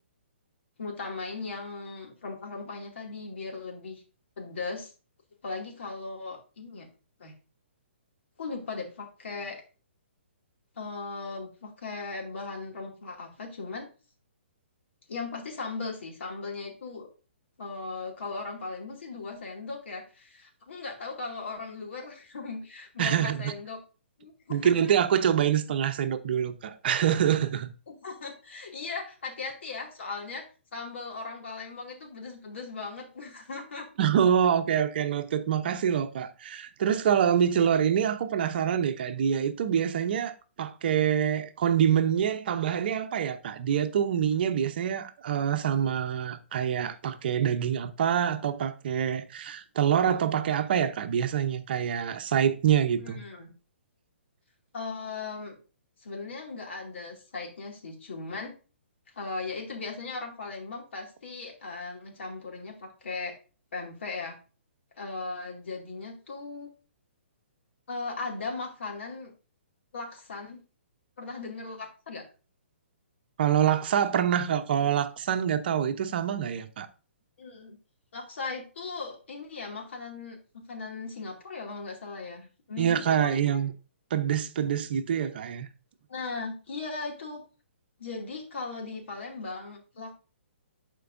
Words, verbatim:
Ngutamain yang rempah-rempahnya tadi biar lebih pedas. Apalagi kalau ini ya, eh, aku lupa deh pakai eh pakai bahan rempah apa, cuman yang pasti sambel sih. Sambelnya itu eh, kalau orang Palembang sih dua sendok ya. Aku nggak tahu kalau orang luar berapa sendok. Mungkin nanti aku cobain setengah sendok dulu, Kak. Iya, hati-hati ya, soalnya sambal orang Palembang itu pedes-pedes banget. Oh, oke oke noted. Makasih loh, Kak. Terus kalau mie celor ini aku penasaran deh, Kak. Dia itu biasanya pakai kondimennya tambahannya apa ya, Kak? Dia tuh mie-nya biasanya eh, sama kayak pakai daging apa atau pakai telur atau pakai apa ya, Kak? Biasanya kayak side-nya gitu. Hmm. Em, Sebenarnya nggak ada side-nya sih, cuman eh, ya itu biasanya orang Palembang pasti eh, ngecampurnya pakai pempek ya. Eh, jadinya tuh eh, ada makanan laksan. Pernah denger laksa nggak? Kalau laksa pernah, Kak. Kalau laksan nggak tahu. Itu sama nggak ya, Kak? Hmm. Laksa itu ini ya makanan makanan Singapura ya kalau nggak salah ya. Iya, Kak. Mie. Yang pedes-pedes gitu ya, Kak ya? Nah, iya itu. Jadi kalau di Palembang,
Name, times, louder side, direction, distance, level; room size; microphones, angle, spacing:
voice 1, 0.8-4.0 4.4-4.9 5.4-6.9 7.2-7.3 8.4-9.6 10.8-13.9 15.1-17.1 17.6-23.8 24.2-24.7 27.9-30.5 30.7-33.9 53.0-53.5 54.7-55.6 56.0-58.5 59.2-63.4 63.7-64.4 65.0-66.7 67.9-69.3 69.9-70.6 71.2-72.2 77.4-77.8 78.1-83.6 86.1-87.4 88.0-90.1, left 4 dB, 70° left, 2.5 m, -38 dB
voice 2, 23.0-23.5 24.5-27.7 34.0-53.2 73.4-76.9 82.8-83.7 84.1-85.7, right 9 dB, 50° right, 0.8 m, -26 dB
11.5 x 4.6 x 2.6 m
hypercardioid pair, 145°, 7 cm